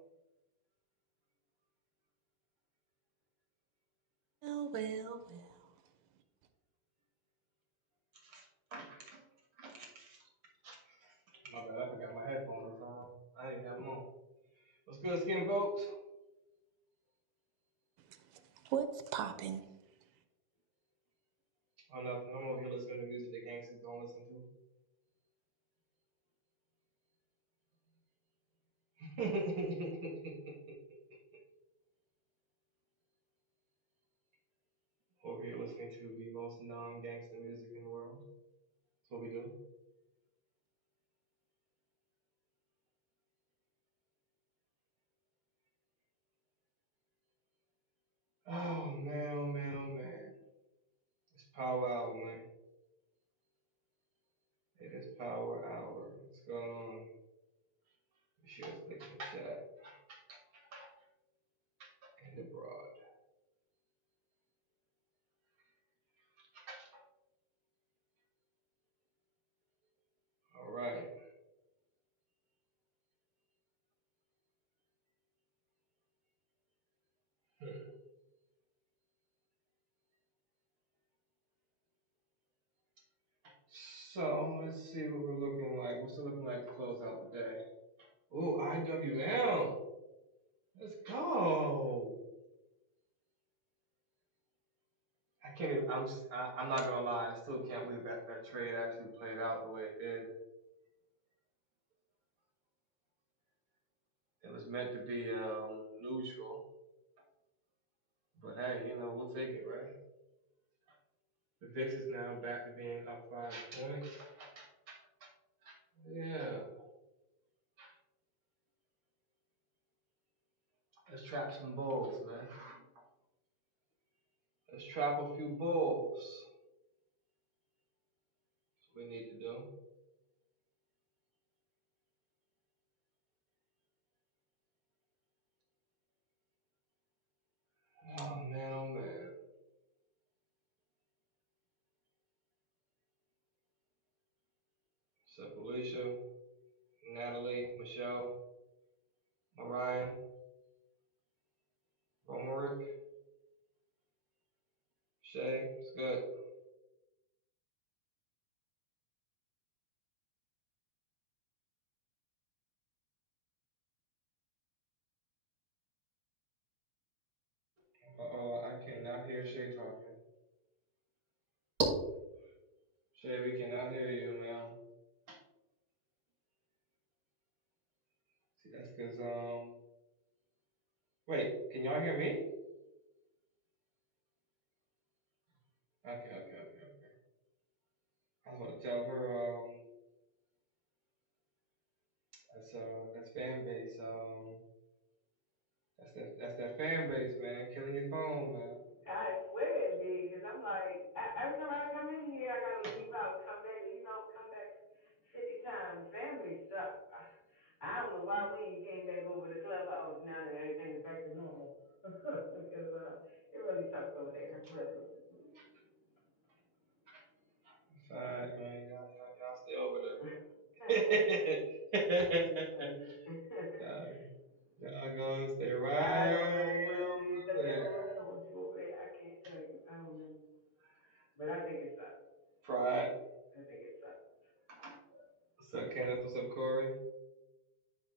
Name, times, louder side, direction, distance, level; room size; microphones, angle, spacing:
voice 1, 4.4-5.7 18.1-18.2 18.7-19.7, right 8 dB, 85° right, 2.3 m, -38 dB
voice 2, 8.7-9.2 9.6-10.2 10.6-10.8 11.4-13.1 13.4-14.0 14.9-16.0 21.9-24.4 29.0-30.3 30.7-30.8 35.2-38.2 39.1-39.5 48.5-50.3 51.5-52.4 54.8-57.0 58.5-60.4 60.7-60.9 61.8-61.9 62.2-63.1 66.5-67.0 70.5-71.1 77.6-77.9 83.7-87.6 88.3-89.8 90.8-92.2 95.4-100.3 104.4-106.6 108.4-109.9 111.6-115.3 115.7-116.7 117.8-117.9 121.1-122.8 124.7-126.4 128.9-129.7 138.0-139.3 145.3-146.2 147.0-148.3 149.6-150.1 152.3-152.9 155.2-156.2 168.0-170.1 173.2-174.7 175.3-175.4 178.6-179.7 181.3-182.5 186.0-186.9 188.5-189.8 192.5-194.5 196.0-198.8 217.1-217.2 218.1-220.4 220.9-223.2 223.8-224.3 224.8-228.2 229.4-229.5 232.6-233.1 234.8-235.2 235.6-237.0, right 2 dB, 50° right, 1.8 m, -39 dB
voice 3, 199.0-204.7 205.3-211.7 212.0-215.5 220.2-220.3 220.8-221.2 222.5-224.2 226.0-230.4 231.4-232.1 233.5-234.1, left 1 dB, 15° left, 2.0 m, -41 dB
10.5 x 5.7 x 2.7 m
omnidirectional pair, 3.7 m